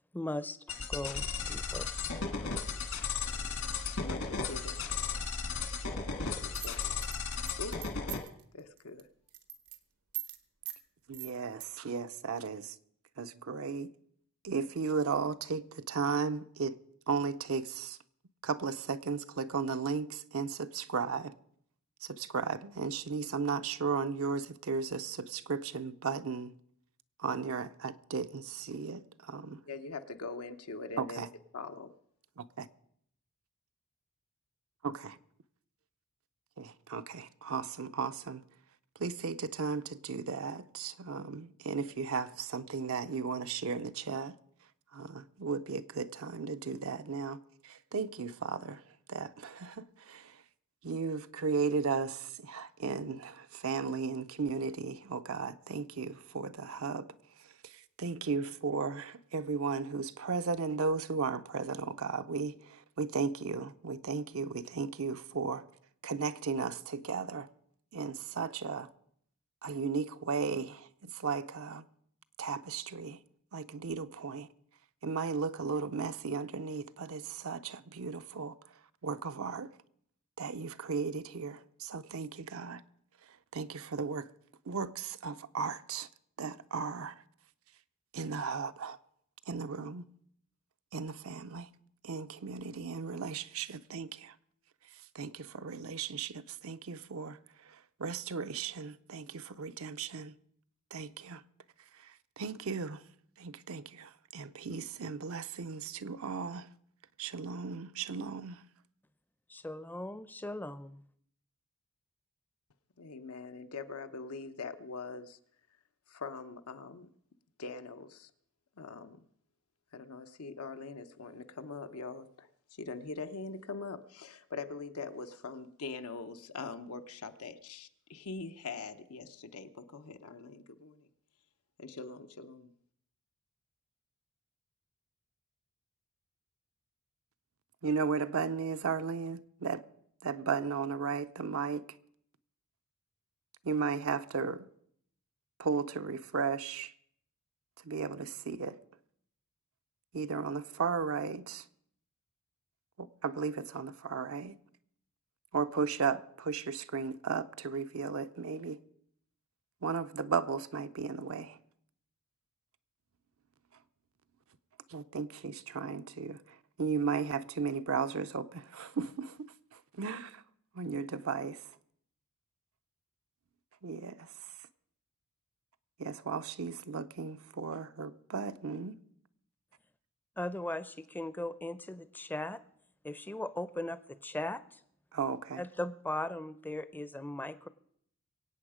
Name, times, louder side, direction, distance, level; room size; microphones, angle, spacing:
voice 1, 0.1-0.6 0.9-1.9 109.5-111.0 180.4-182.6 183.0-184.6 185.6-187.7, left 1 dB, 10° left, 0.5 m, -38 dB
sound 1, 0.7-8.2, left 5 dB, 75° left, 2.0 m, -35 dB
voice 2, 4.0-4.8 6.0-7.0 7.6-7.8 8.5-9.0 29.7-31.2 31.5-31.9 113.0-115.4 116.1-117.1 117.6-118.3 118.8-119.3 119.9-131.1 131.8-132.7, left 4 dB, 90° left, 0.9 m, -43 dB
sound 2, 6.5-8.4 8.8-9.0 9.3-9.8 10.1-10.4 10.7-10.8 11.1-11.7, right 15 dB, 85° right, 1.2 m, -41 dB
voice 3, 11.1-12.7 13.2-13.9 14.4-16.8 17.1-18.0 18.4-21.3 22.0-26.5 27.2-29.6 31.0-31.3 32.6-32.7 34.8-35.1 36.6-38.4 39.0-44.3 44.9-47.4 47.6-48.8 49.1-50.4 50.8-57.1 57.6-65.7 66.0-67.5 67.9-68.9 69.6-71.9 72.4-73.2 73.5-74.5 75.0-78.6 79.0-79.7 80.4-82.8 83.5-84.3 84.7-86.1 86.4-87.1 88.1-89.0 89.5-90.0 90.9-91.7 92.0-94.3 95.1-97.4 97.7-100.3 100.9-101.4 102.0-102.1 102.4-103.0 103.4-106.7 107.2-108.6 137.8-139.8 140.2-141.9 143.6-144.6 145.6-146.9 147.8-148.8 150.1-151.6 153.0-154.6 155.5-158.8 159.8-161.6 164.9-169.5 169.7-170.4 170.7-171.6 173.8-174.3 176.0-179.0 185.1-185.6, right 5 dB, 70° right, 0.6 m, -35 dB
23.5 x 8.7 x 5.0 m
head